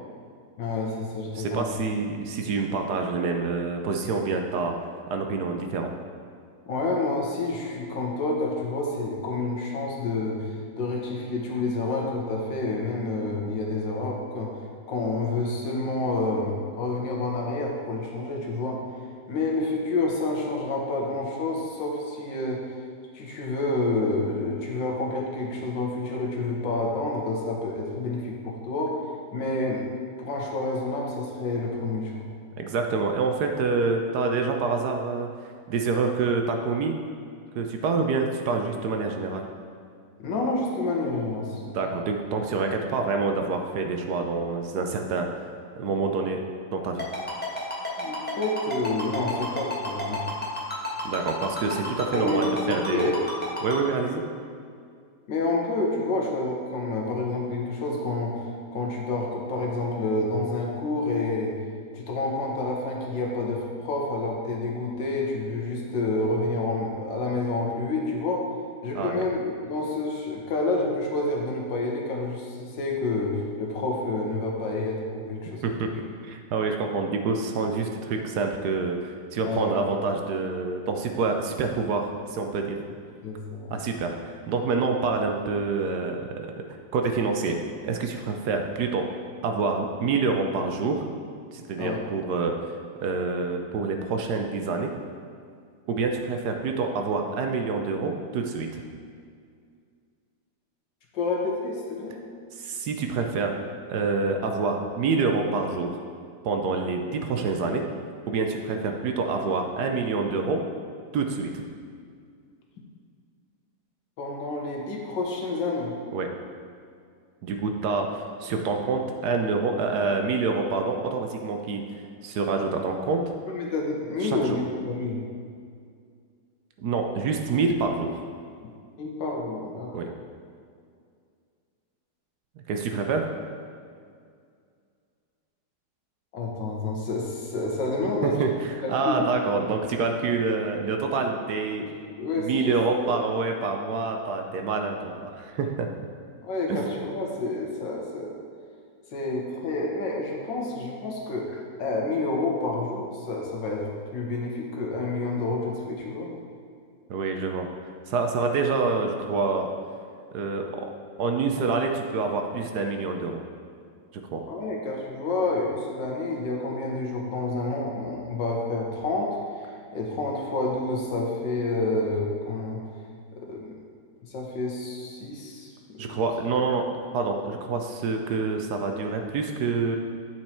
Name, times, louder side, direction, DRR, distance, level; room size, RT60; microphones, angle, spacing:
voice 1, 0.6-1.7 6.7-14.5 14.9-18.8 19.3-22.6 23.1-29.0 29.3-29.8 30.2-32.2 40.2-41.6 48.0-50.3 52.1-53.2 55.3-58.4 58.7-61.6 61.9-68.4 68.8-76.0 79.4-79.8 83.2-83.8 91.8-92.1 101.1-102.2 114.2-115.9 123.5-125.3 129.0-129.9 136.3-138.3 138.8-139.3 139.5-139.9 141.8-142.8 146.4-148.4 149.1-156.3 164.5-169.3 169.6-172.8 173.3-173.8 174.2-176.2, left 2 dB, 85° left, -1 dB, 1.8 m, -29 dB
voice 2, 1.3-4.7 5.1-5.9 32.6-35.3 35.7-37.0 37.5-39.5 41.7-45.4 45.8-46.4 46.7-47.0 51.0-53.1 53.6-54.2 68.9-69.2 75.6-75.9 76.2-82.8 83.7-87.6 87.8-89.1 89.4-91.1 91.5-92.7 93.0-94.9 95.9-98.8 102.6-103.5 103.9-105.9 106.4-107.8 108.3-110.6 111.1-111.6 116.1-116.3 117.4-121.8 122.2-123.2 124.2-124.4 126.8-128.1 129.9-130.1 132.7-133.2 138.2-141.8 142.4-145.9 146.7-146.8 157.1-157.7 158.1-159.7 160.3-160.9 161.2-163.4 164.3-164.4 176.0-176.9 177.1-180.0, right 4 dB, 70° right, 4 dB, 1.1 m, -27 dB
Ringtone, 47.0-53.7, left 1 dB, 5° left, 1.0 m, -31 dB
8.9 x 4.6 x 4.3 m, 2.2 s
omnidirectional pair, 1.9 m